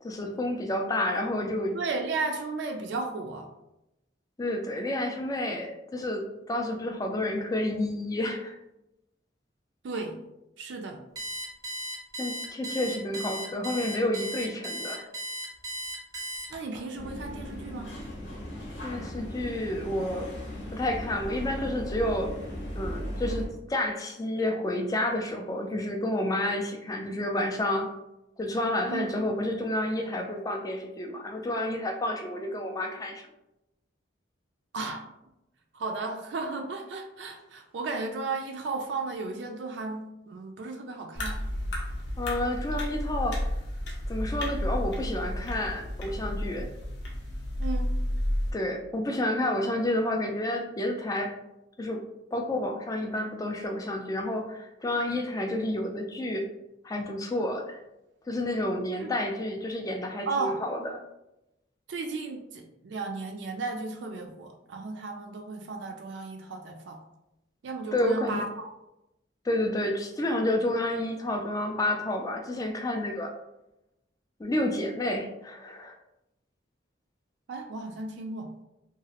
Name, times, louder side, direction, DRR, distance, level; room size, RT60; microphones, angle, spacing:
voice 1, 0.0-1.8 4.4-8.5 12.2-15.1 18.8-20.4 20.7-22.3 22.8-27.9 28.4-33.2 42.2-43.4 44.1-46.7 48.5-51.4 51.8-52.0 52.3-56.5 56.8-57.8 58.3-61.0 67.9-68.4 69.4-73.3 74.4-75.9, left 1 dB, 20° left, 3 dB, 0.3 m, -30 dB
voice 2, 1.7-3.5 9.8-10.2 10.6-11.0 16.5-17.9 28.8-29.2 34.7-35.1 35.7-41.4 47.6-48.0 58.9-59.1 60.3-60.6 61.9-67.0 67.6-68.7 77.5-78.5, right 3 dB, 65° right, 3 dB, 0.3 m, -34 dB
Alarm, 11.2-16.8, equal, 20° right, 0.6 m, -36 dB
sound 1, 16.9-23.5, equal, 85° left, 1.0 m, -37 dB
sound 2, 41.1-48.5, left 1 dB, 60° left, 0.6 m, -31 dB
2.9 x 2.4 x 2.8 m, 0.91 s
head